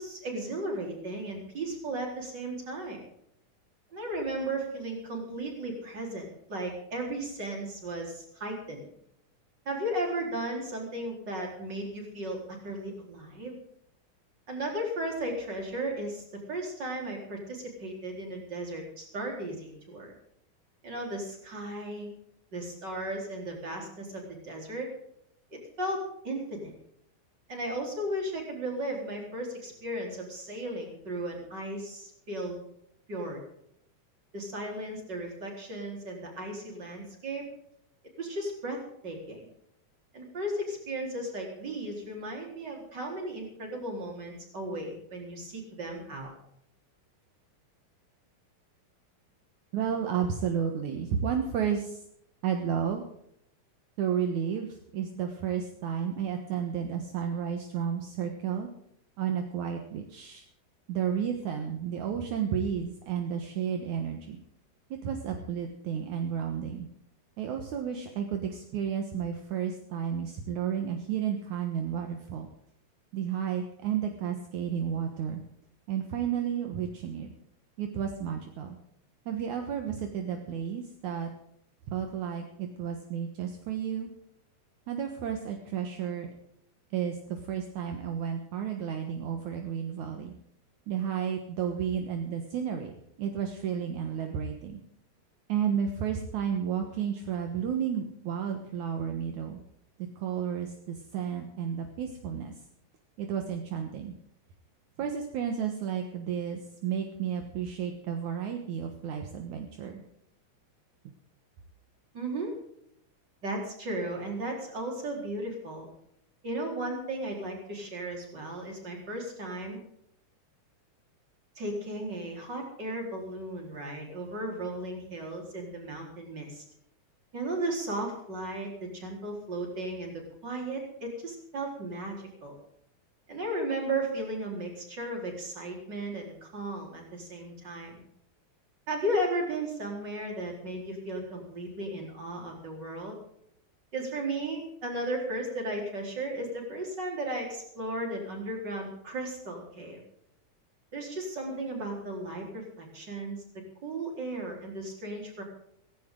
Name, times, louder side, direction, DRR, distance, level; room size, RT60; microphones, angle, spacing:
voice 1, 0.0-3.0 3.9-8.8 9.6-13.6 14.5-20.2 20.8-22.1 22.5-24.9 25.5-26.7 27.5-32.6 33.1-33.4 34.3-37.4 38.2-39.5 40.1-46.3 112.1-112.5 113.4-115.9 116.4-119.8 121.5-126.6 127.3-132.6 133.3-138.0 138.9-143.2 143.9-150.0 150.9-153.4 153.8-155.4, right 1 dB, 30° right, 0 dB, 4.8 m, -35 dB
voice 2, 49.7-52.0 52.4-53.0 54.0-58.7 59.2-60.4 60.9-64.4 64.9-66.9 67.4-72.5 73.1-75.4 75.9-77.3 77.8-78.8 79.3-81.3 81.9-84.1 84.9-86.3 86.9-90.3 90.9-94.8 95.5-99.6 100.2-102.5 103.2-104.1 105.0-110.0, right 8 dB, 70° right, 4 dB, 2.7 m, -32 dB
17.0 x 16.5 x 3.8 m, 0.73 s
omnidirectional pair, 3.6 m